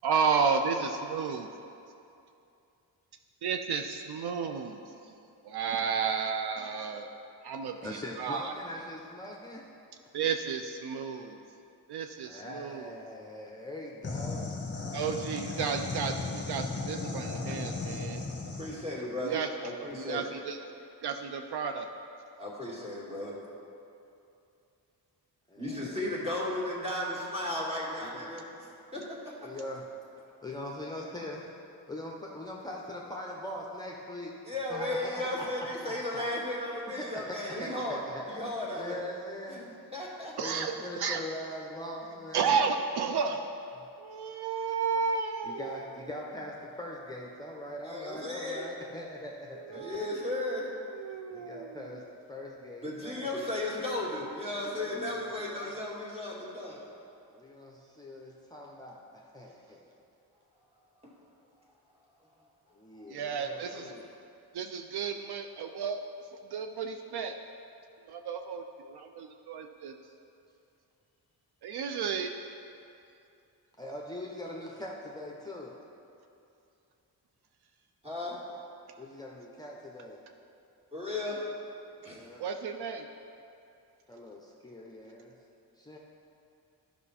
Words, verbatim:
Oh, this is smooth. This is smooth. Wow. I'm a That shit fucking, that shit smoking. This is smooth. This is smooth. Hey, there you go. O G, you got, you got, you got some discipline in your hands, man. Appreciate it, brother. You got, I appreciate you got some good, got some good product. I appreciate it, brother. You should see the golden and diamond smile right now, nigga. We gonna, we gonna, we gonna see it. We're gonna, we're gonna pass to the final boss next week. Yeah, man, you know what I'm saying? They say the last nigga on the video, man. He hard. He hard out there. We're gonna finish the last boss, man. You got, you got past the first gate. All right, all right, all right. Yes, sir. You got past the first gate. The G M say it's golden. You know what I'm saying? That's the way you know what we're going to do. We're gonna see what it's talking about. Yeah, this is this is good money. Uh, well, some good money spent. I'm gonna hold you. I'm gonna enjoy this. And usually, hey, O G, you got a new cat today too. Huh? We just got a new cat today. For real? What's your name? Hello, scary ass. Shit.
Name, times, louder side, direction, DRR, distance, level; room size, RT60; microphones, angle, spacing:
voice 1, 0.0-1.5 3.4-4.8 5.4-7.1 7.4-7.7 8.2-8.5 10.1-11.4 11.9-12.9 14.9-18.2 19.2-19.5 20.0-20.6 21.0-21.9 40.4-41.2 42.3-43.5 44.0-45.8 49.7-50.6 50.9-51.8 63.1-63.9 64.5-66.0 66.5-67.3 68.1-68.6 68.9-69.9 71.6-72.3 82.4-83.1, right 6 dB, 70° right, 5 dB, 0.6 m, -32 dB
voice 2, 7.8-9.7 12.3-14.5 25.5-26.2 28.0-28.3 29.4-29.9 30.4-31.5 31.9-34.3 34.7-36.3 37.0-39.8 40.4-42.6 43.8-43.9 45.4-50.0 51.3-53.5 54.6-55.8 57.3-59.9 62.7-64.1 73.8-75.8 79.0-80.2 82.0-82.4 84.1-85.3 85.8-86.0, left 1 dB, 10° left, -2 dB, 0.8 m, -42 dB
sound 1, 14.0-18.8, left 3 dB, 25° left, 1.3 m, -36 dB
voice 3, 18.6-20.3 22.4-23.4 25.6-28.7 28.9-29.5 34.5-39.0 39.5-40.3 47.8-48.7 49.7-50.7 52.8-56.9 61.0-61.1 63.5-63.8 78.0-78.4 80.9-81.4 82.0-82.3, left 1 dB, 15° right, -5 dB, 2.2 m, -35 dB
12.0 x 5.7 x 4.2 m, 2.7 s
cardioid pair, 85°, 41 cm